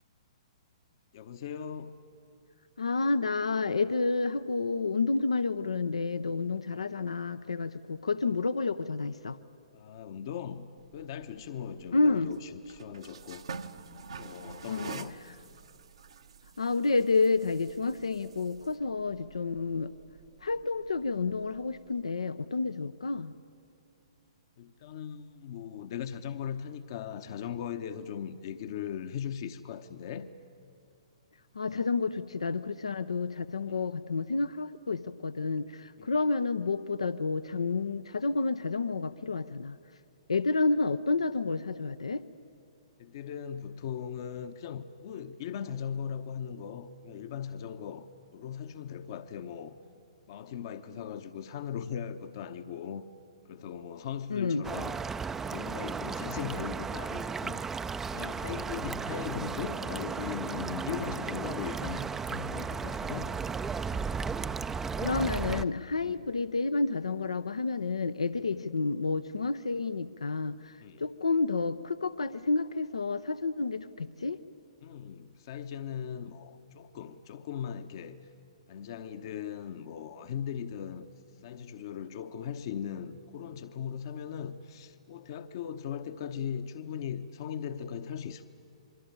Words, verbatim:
여보세요? 아, 나 애들하고 운동 좀 하려고 그러는데 너 운동 잘하잖아. 그래가지고 그것 좀 물어보려고 전화했어. 아, 운동? 그래, 날 좋지 뭐. 좀 응, 날도 시, 시원해졌고. 뭐, 어떤 응. 운동? 아, 우리 애들 다 이제 중학생이고 커서 이제 좀 활동적인 운동을 하고 싶은데 어떤 게 좋을까? 일단은 뭐, 내가 자전거를 타니까 자전거에 대해서 좀 얘기를 해줄 수 있을 것 같은데. 아, 자전거 좋지. 나도 그렇지 않아도 자전거 같은 거 생각하고 있었거든. 음. 그러면은 무엇보다도 장, 자전거면 자전거가 필요하잖아. 애들은 한 어떤 자전거를 사줘야 돼? 애들은 보통은 그냥 뭐 일반 자전거라고 하는 거, 그냥 일반 자전거로 사주면 될 것 같아. 뭐, 마운틴 바이크 사가지고 산으로 올라갈 것도 아니고. 그렇다고 뭐 응. 선수들처럼 뭐 탁신 달리는 것도 아니고. 그냥 뭐 가벼운 거지? 그리고 가격도 일반적이고. 그러면은 하이브리드 일반 자전거라고 하면은 애들이 지금 뭐 중학생이니까 음. 조금 더 클 것까지 생각해서 사주는 게 좋겠지? 음, 사이즈는 뭐 조금, 조금만 이렇게 안장이든 뭐 핸들이든 사이즈 조절을 조금 할 수 있는 그런 제품으로 사면은 뭐 대학교 들어갈 때까지 충분히 성인 될 때까지 탈 수 있을 거예요.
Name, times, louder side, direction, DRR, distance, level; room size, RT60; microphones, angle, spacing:
voice 1, 1.1-2.0 9.7-13.5 14.2-15.2 24.6-30.3 31.7-31.9 33.7-34.0 36.0-36.1 43.0-48.1 48.3-49.8 50.3-53.0 53.5-55.0 55.5-57.6 58.1-63.3 65.9-66.3 68.3-68.7 70.8-71.0 74.8-78.2 78.7-81.1 81.4-88.4, left 8 dB, 45° left, 9 dB, 0.9 m, -39 dB
voice 2, 2.8-9.4 11.9-12.3 14.7-14.9 16.6-19.9 20.4-23.3 31.5-39.8 40.3-42.2 54.3-54.7 65.0-74.4, left 3 dB, 75° left, 12 dB, 0.7 m, -30 dB
sound 1, 10.8-22.0, right 5 dB, 65° right, 1.2 m, -48 dB
sound 2, 54.6-65.6, right 5 dB, 10° right, 0.5 m, -35 dB
27.0 x 23.0 x 9.0 m, 2.6 s
figure-of-eight pair, 115°, 3 cm